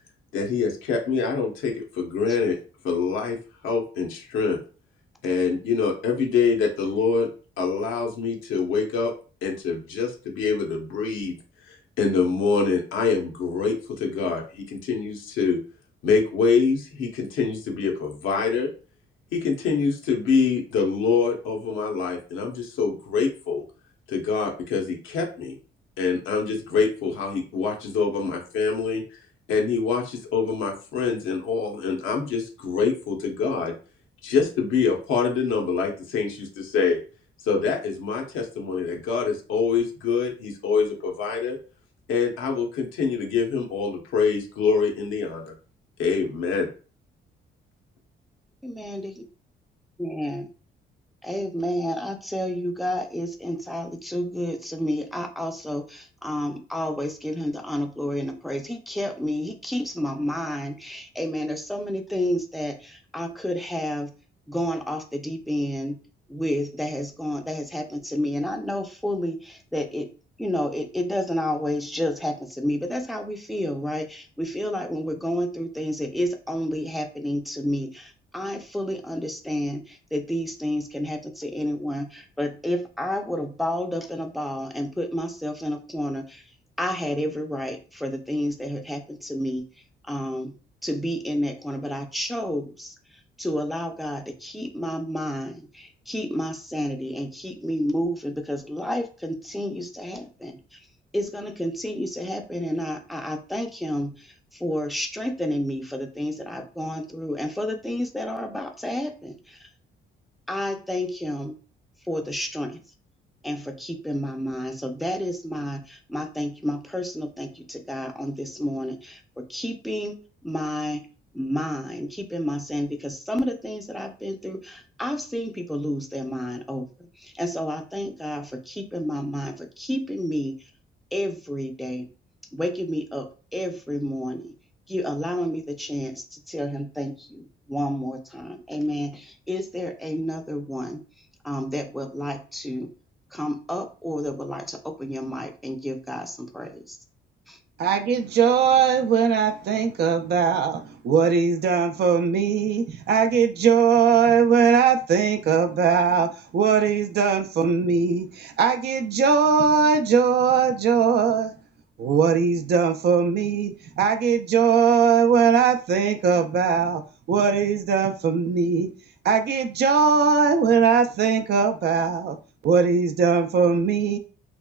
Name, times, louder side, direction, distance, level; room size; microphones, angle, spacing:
voice 1, 0.3-2.6 2.8-3.4 3.6-4.6 5.2-7.3 7.6-9.1 9.4-11.4 12.0-15.6 16.0-18.7 19.3-23.6 24.1-25.6 26.0-29.0 29.5-33.7 34.2-37.0 37.4-41.6 42.1-45.5 46.0-46.7, left 5 dB, 85° left, 0.8 m, -25 dB
voice 2, 48.6-49.3 50.0-50.5 51.2-64.1 64.5-66.0 66.3-70.1 70.4-86.4 86.8-89.7 90.1-92.9 93.4-100.8 101.1-109.7 110.5-111.5 112.1-112.8 113.4-121.1 121.3-130.6 131.1-132.1 132.5-134.5 134.9-141.0 141.4-142.9 143.3-147.0 147.5-147.6, equal, ahead, 0.5 m, -30 dB
voice 3, 147.8-161.5 162.0-167.0 167.3-168.9 169.2-172.4 172.6-174.2, right 6 dB, 55° right, 0.4 m, -20 dB
3.1 x 2.1 x 2.3 m
cardioid pair, 90°, 20 cm